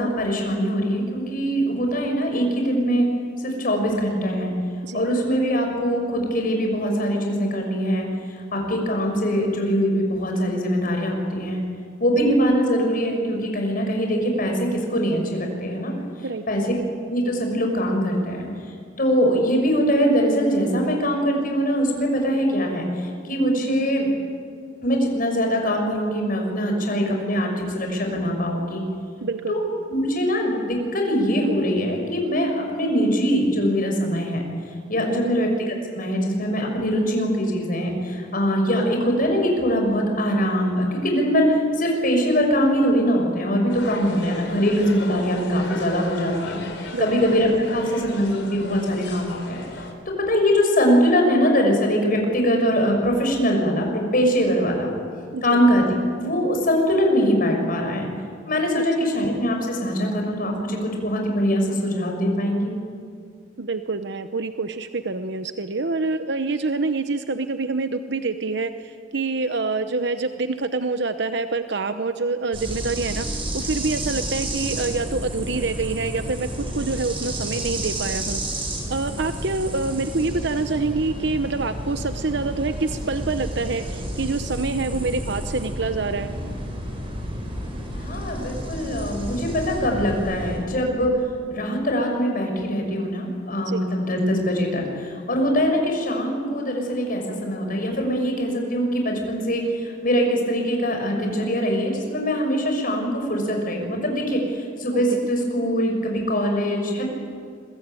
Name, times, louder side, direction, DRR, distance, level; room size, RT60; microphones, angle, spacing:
voice 1, 0.0-3.1 3.4-4.5 4.9-8.1 8.5-11.6 12.0-15.9 16.5-16.7 17.1-24.1 24.8-28.8 29.5-34.4 34.9-46.6 47.0-49.6 50.1-54.9 55.4-55.8 56.2-58.1 58.4-62.7 87.9-91.2 91.5-107.1, equal, 50° left, 2 dB, 6.3 m, -22 dB
voice 2, 29.2-29.5 35.1-35.4 46.9-47.1 55.3-55.6 63.6-73.3 73.5-78.4 78.9-86.3 93.6-93.8 104.9-105.2, right 3 dB, 65° right, 9 dB, 0.9 m, -26 dB
sound 1, 43.7-49.9, left 2 dB, 75° left, 4.5 m, -36 dB
sound 2, 72.5-90.6, right 1 dB, 30° right, 7.1 m, -31 dB
26.5 x 22.5 x 9.2 m, 2.2 s
head